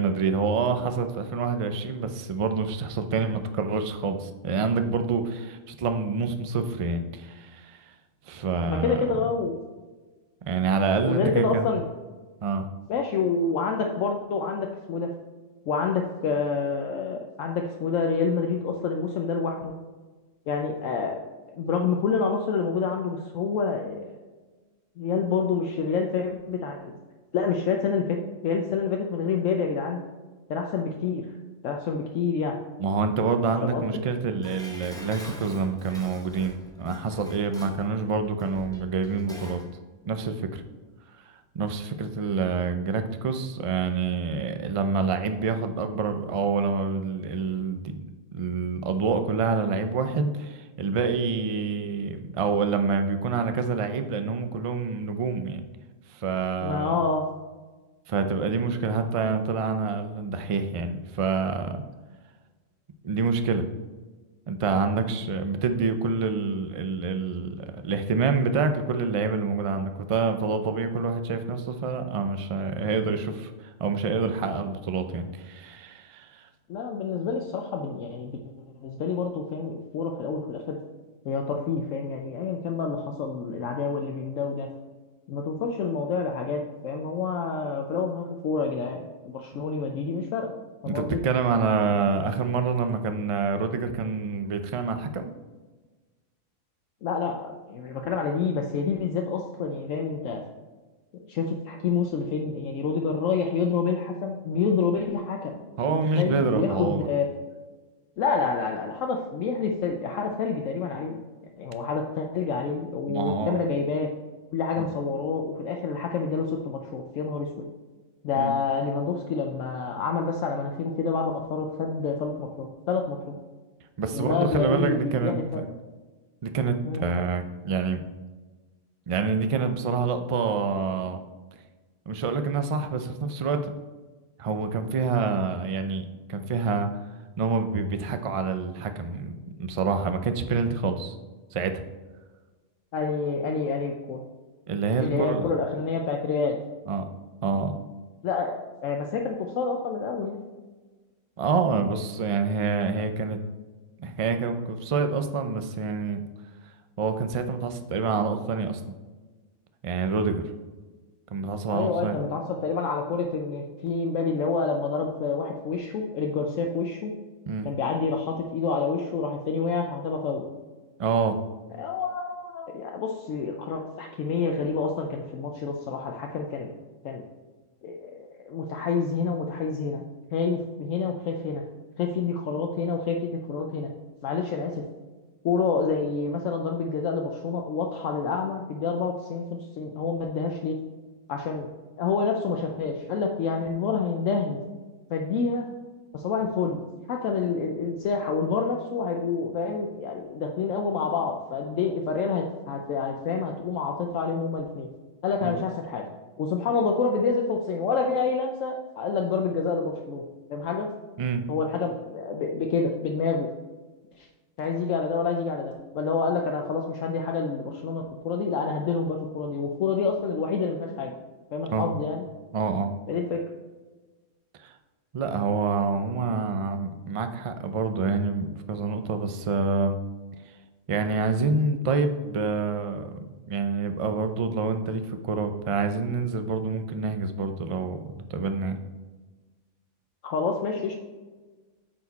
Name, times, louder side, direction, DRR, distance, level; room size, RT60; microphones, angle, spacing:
voice 1, 0.0-7.7 8.3-9.0 10.4-11.7 12.4-12.7 32.8-39.6 40.0-40.6 41.5-48.0 48.3-55.6 56.1-57.0 58.1-61.8 63.0-63.6 64.5-73.5 73.8-76.5 90.9-95.3 105.8-107.1 113.0-113.6 114.8-114.9 118.3-118.5 124.0-125.7 126.4-128.0 129.1-131.2 132.1-133.7 134.4-136.9 137.4-141.1 141.5-141.8 144.7-145.6 146.9-147.0 147.4-147.8 151.4-153.4 154.0-156.2 157.0-158.8 159.8-160.4 161.3-162.2 167.5-167.7 171.0-171.4 205.4-205.6 211.2-211.5 221.7-221.9 222.5-222.9 224.6-224.7 225.1-230.0 230.9-233.2 233.5-238.8, right 4 dB, 60° right, 8 dB, 0.3 m, -27 dB
voice 2, 8.7-9.6 11.0-11.9 12.9-15.1 15.7-19.7 20.5-21.2 21.5-24.1 25.0-26.9 27.3-28.2 28.4-30.0 30.5-31.3 31.6-32.6 33.6-33.8 56.6-57.2 76.7-78.4 78.8-80.8 81.2-84.7 85.3-90.5 90.8-91.2 97.0-100.4 101.3-105.5 105.9-107.3 108.2-111.2 111.6-114.1 114.5-117.5 118.2-123.3 124.1-125.6 126.8-127.0 142.9-144.2 145.0-146.6 148.2-150.4 161.7-167.1 167.6-170.5 171.8-176.7 177.0-177.2 177.8-180.0 180.3-181.6 182.0-183.9 184.2-184.8 185.4-190.8 191.3-191.7 192.0-194.6 195.1-195.6 196.1-196.8 197.1-204.9 205.2-206.0 206.4-210.9 211.5-213.5 214.2-214.3 214.6-221.1 221.5-222.2 223.1-223.4 240.2-240.9, left 5 dB, 75° left, 2 dB, 1.0 m, -28 dB
Dishes pots and pans, 34.4-39.7 40.0-40.1, equal, 5° left, 0.6 m, -45 dB
8.7 x 4.7 x 4.1 m, 1.3 s
omnidirectional pair, 1.4 m